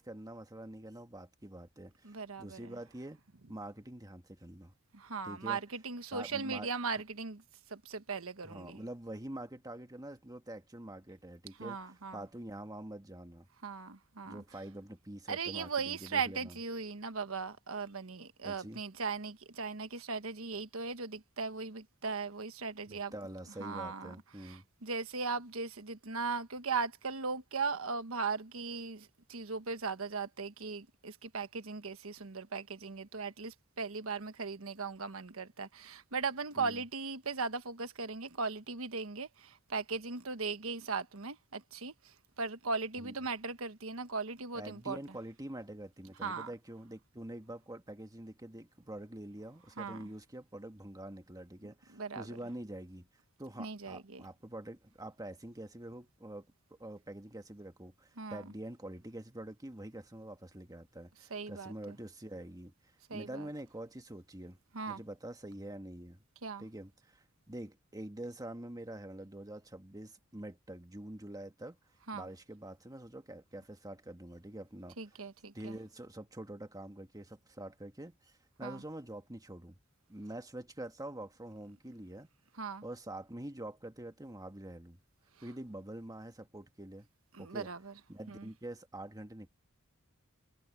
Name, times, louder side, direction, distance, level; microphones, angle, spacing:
voice 1, 0.0-3.2 3.5-4.7 5.2-5.6 6.1-6.7 8.4-13.5 14.2-16.6 18.4-18.8 22.9-24.7 36.6-36.8 43.0-43.2 44.5-53.1 53.4-62.7 63.1-64.6 64.9-66.2 66.6-71.8 72.1-75.0 75.5-79.8 80.1-82.3 82.8-85.0 85.4-87.1 87.4-87.7 88.1-89.5, right 1 dB, 20° right, 1.7 m, -46 dB
voice 2, 2.0-2.8 4.9-7.4 7.7-8.8 11.6-12.2 13.6-14.4 15.3-23.1 23.6-24.1 24.4-45.0 46.2-46.5 49.8-50.1 51.9-52.4 53.6-54.3 58.2-58.5 61.3-61.9 63.1-63.5 64.7-65.0 66.4-66.6 72.1-72.3 75.0-75.8 78.6-78.8 82.6-82.8 87.3-87.9 88.3-88.5, right 4 dB, 75° right, 1.3 m, -38 dB
head